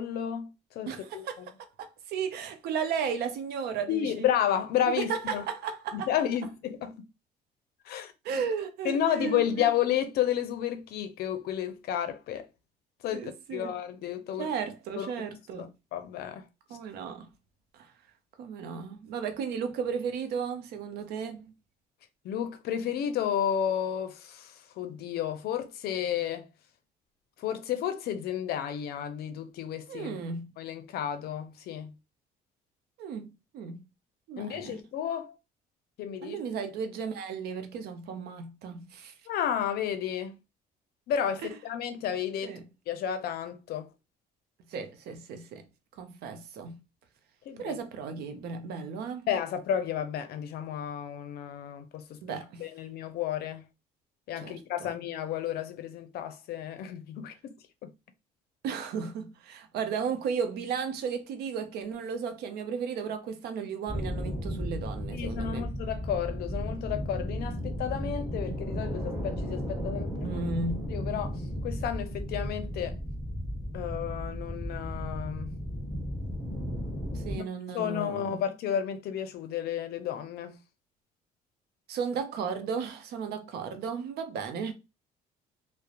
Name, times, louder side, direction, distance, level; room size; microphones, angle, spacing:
voice 1, 0.0-0.9 1.1-1.3 3.9-5.4 5.9-7.0 7.9-8.1 8.8-12.5 13.0-14.5 15.0-15.1 15.6-16.4 22.2-26.5 27.4-30.2 30.6-31.9 34.4-35.3 36.0-36.4 39.3-40.4 41.1-42.5 42.9-43.9 47.5-47.8 49.3-53.6 54.3-57.5 65.1-70.3 70.9-73.0 73.7-75.5 77.3-77.4 77.7-80.6, left 9 dB, 65° left, 0.5 m, -32 dB
voice 2, 0.9-4.3 4.9-6.1 8.2-9.7 13.1-13.7 14.4-15.7 16.7-17.3 17.7-17.9 18.4-21.5 29.9-30.5 33.0-33.8 34.3-34.8 36.2-39.1 41.4-41.5 42.4-42.6 44.7-45.7 46.0-46.8 47.6-49.3 52.2-52.7 54.4-54.9 58.6-65.7 70.2-70.9 77.1-78.4 81.9-84.7, right 6 dB, 70° right, 0.5 m, -35 dB
sound 1, 63.9-77.4, equal, 10° right, 1.3 m, -34 dB
2.4 x 2.0 x 2.8 m
cardioid pair, 110°, 17 cm